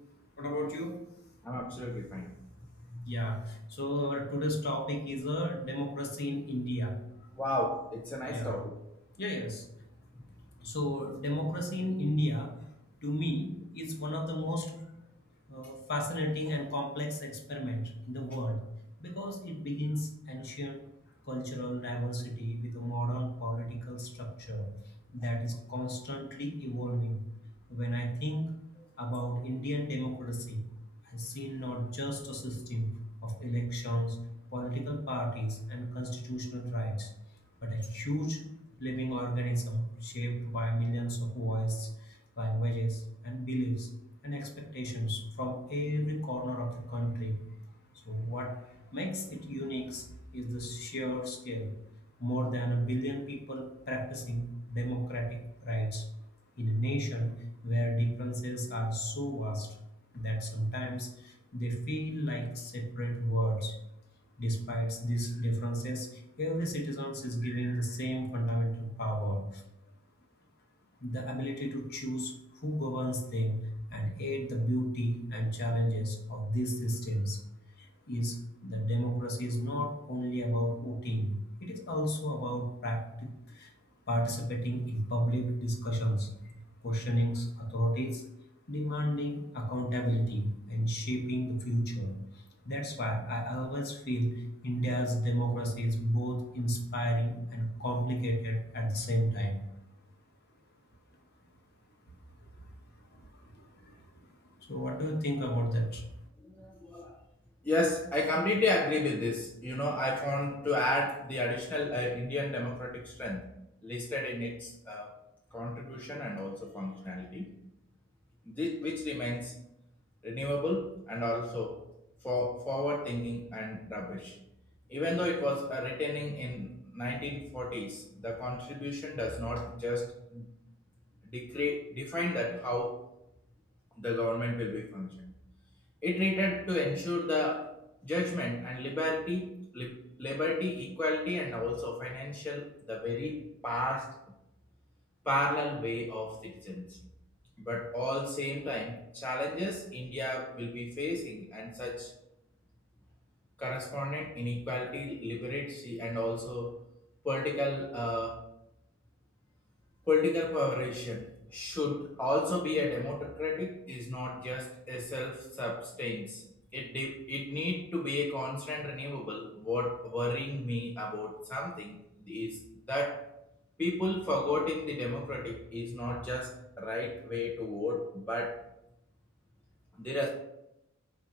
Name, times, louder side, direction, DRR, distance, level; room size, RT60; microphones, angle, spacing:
voice 1, 0.4-0.9 3.1-7.0 8.2-8.6 9.2-9.7 10.6-12.5 13.0-14.8 15.5-18.6 19.0-20.8 21.2-24.7 25.1-27.2 27.7-28.5 29.0-30.6 31.0-32.9 33.2-34.2 34.5-37.1 37.6-38.4 38.8-43.9 44.2-47.4 48.0-50.1 50.3-51.7 52.2-56.0 56.6-57.3 57.6-59.8 60.1-63.8 64.4-69.6 71.0-72.4 72.6-77.4 77.8-78.4 78.6-83.7 84.1-88.2 88.7-99.6 102.6-102.7 103.1-103.2 103.5-104.0 104.7-106.0, equal, 45° left, 1 dB, 0.8 m, -33 dB
voice 2, 1.4-2.3 2.9-3.1 7.3-8.7 106.4-107.2 107.6-113.5 113.8-115.1 115.5-117.5 118.5-119.5 120.2-121.8 122.2-124.4 124.9-130.5 131.2-133.0 134.0-135.3 136.0-137.7 138.0-144.2 145.3-147.0 147.6-152.1 153.6-156.8 157.2-158.4 160.1-166.4 166.7-172.0 172.3-172.6 172.9-173.2 173.8-178.6 180.0-180.3, left 2 dB, 5° left, -3 dB, 0.3 m, -33 dB
4.7 x 2.5 x 4.1 m, 0.82 s
head